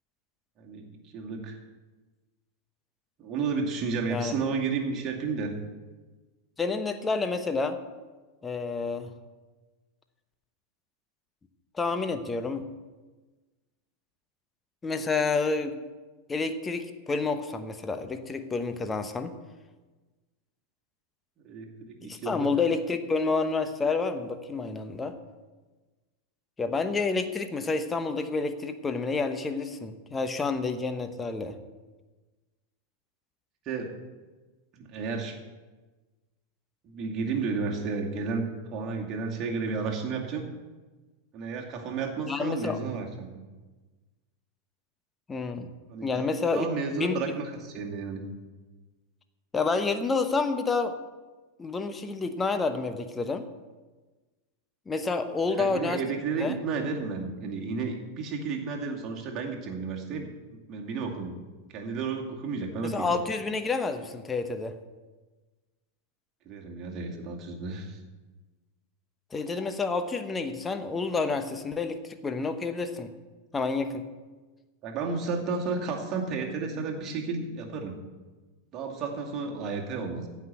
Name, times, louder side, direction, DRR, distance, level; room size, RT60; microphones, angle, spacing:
voice 1, 0.6-1.6 3.2-5.5 21.4-22.5 33.7-33.9 34.7-35.3 36.8-38.5 38.7-40.4 41.3-43.4 45.9-46.1 46.5-48.2 55.5-61.3 61.7-63.2 66.5-68.0 74.8-77.9 78.7-80.3, right 4 dB, 30° right, 0 dB, 2.2 m, -32 dB
voice 2, 6.6-7.8 8.4-9.1 11.7-12.6 14.8-15.7 16.3-19.3 22.1-25.1 26.6-31.6 42.3-42.8 45.3-45.7 46.0-47.3 49.5-50.9 51.6-53.5 54.9-56.0 56.4-56.6 62.8-64.7 69.3-73.1 73.5-74.0, left 4 dB, 15° left, 9 dB, 1.0 m, -29 dB
15.0 x 5.9 x 8.0 m, 1.3 s
figure-of-eight pair, 90°, 0 cm